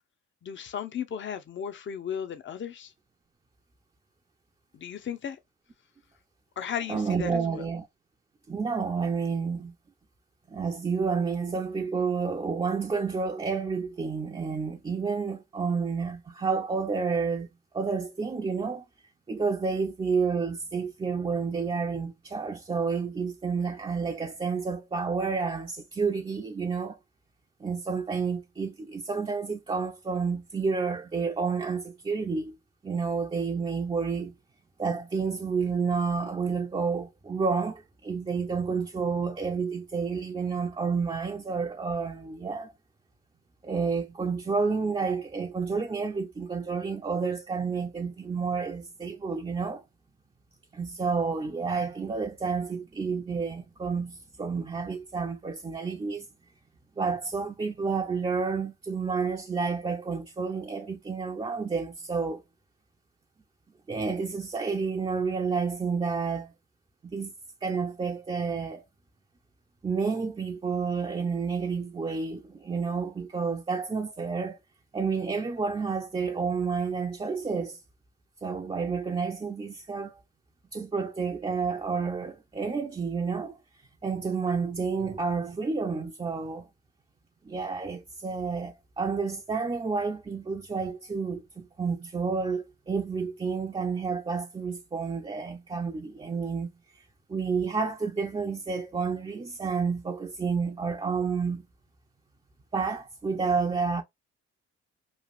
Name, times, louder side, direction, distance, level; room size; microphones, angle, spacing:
voice 1, 0.4-2.9 4.7-5.4 6.6-7.7, left 8 dB, 40° left, 0.6 m, -35 dB
voice 2, 6.9-7.9 8.5-9.7 10.5-17.5 17.7-18.8 19.3-27.0 27.6-32.6 32.8-34.3 34.8-42.7 43.6-49.8 50.7-56.3 57.0-62.4 63.9-66.5 67.1-67.3 67.6-68.8 69.8-74.6 74.9-77.8 78.4-80.1 80.7-83.6 84.0-86.7 87.4-96.7 97.3-101.6 102.7-104.0, right 5 dB, 20° right, 0.5 m, -30 dB
3.1 x 2.4 x 2.4 m
cardioid pair, 90°, 30 cm